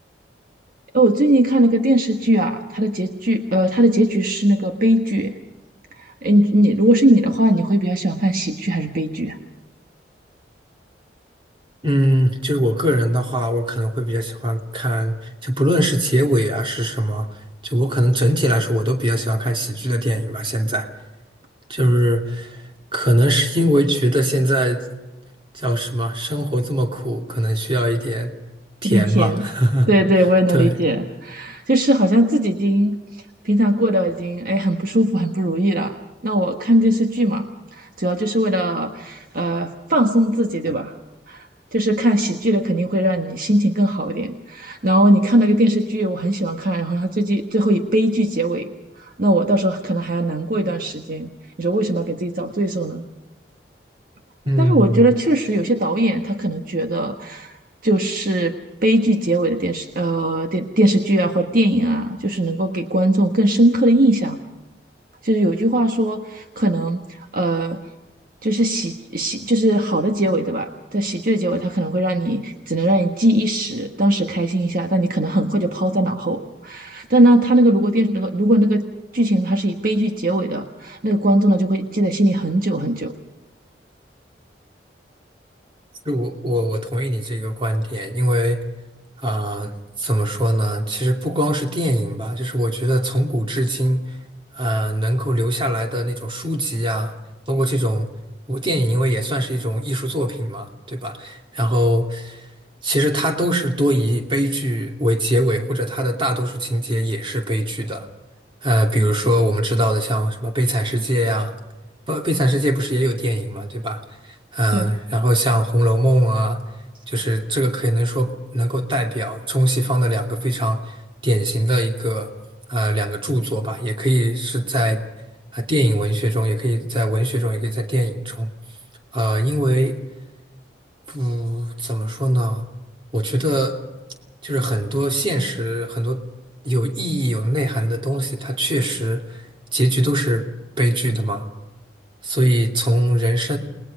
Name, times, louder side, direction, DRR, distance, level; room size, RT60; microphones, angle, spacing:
voice 1, 0.9-5.3 6.0-9.4 28.8-29.5 29.9-35.9 36.2-37.4 37.7-40.9 41.3-48.7 49.0-51.3 51.6-53.1 54.6-57.6 57.8-58.6 58.8-64.4 65.2-67.8 68.4-78.8 79.1-83.1 114.7-114.9, right 1 dB, 55° right, 4 dB, 1.4 m, -19 dB
voice 2, 11.8-20.9 21.7-22.6 22.9-24.9 25.5-28.3 28.8-29.9 30.5-30.8 54.4-55.1 86.0-88.6 89.2-89.7 90.0-94.2 94.5-97.1 97.5-98.1 98.5-102.5 102.8-108.1 108.6-111.5 112.1-116.6 117.1-122.3 122.7-125.0 125.5-128.5 129.1-130.0 131.1-132.6 133.1-133.8 134.4-136.2 136.6-139.4 139.7-140.4 140.8-141.5 142.2-143.6, equal, 30° right, 3 dB, 2.7 m, -21 dB
29.0 x 20.5 x 5.3 m, 1.0 s
head